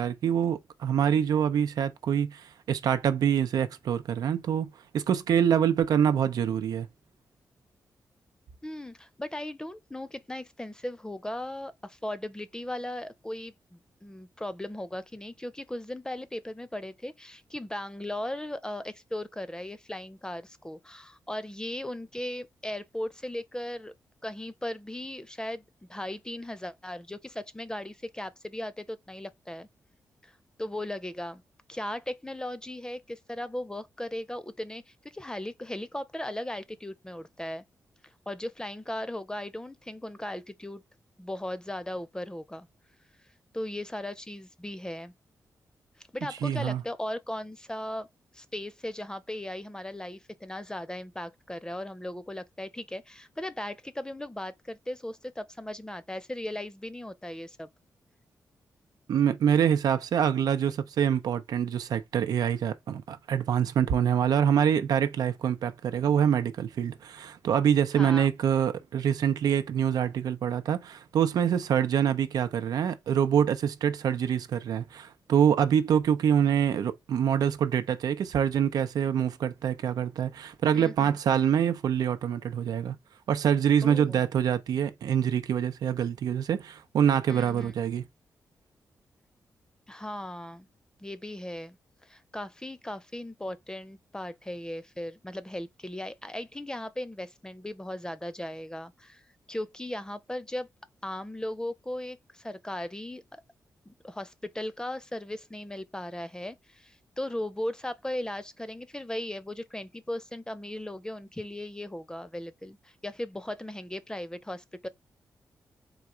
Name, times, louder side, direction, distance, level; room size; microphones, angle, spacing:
voice 1, 0.0-6.9 46.4-46.8 59.1-83.0 83.3-88.0, right 8 dB, 85° right, 0.6 m, -25 dB
voice 2, 8.6-23.9 24.2-25.6 25.9-29.7 30.2-30.3 30.6-31.4 31.7-37.6 38.3-40.8 41.2-42.7 43.5-45.1 46.1-48.1 48.3-57.7 67.9-68.3 80.7-81.2 83.8-84.2 87.3-87.7 89.9-90.7 91.0-91.8 92.0-99.2 99.5-100.7 101.0-103.4 103.9-114.9, left 1 dB, 10° left, 0.7 m, -37 dB
3.9 x 2.4 x 4.4 m
cardioid pair, 65°, 6 cm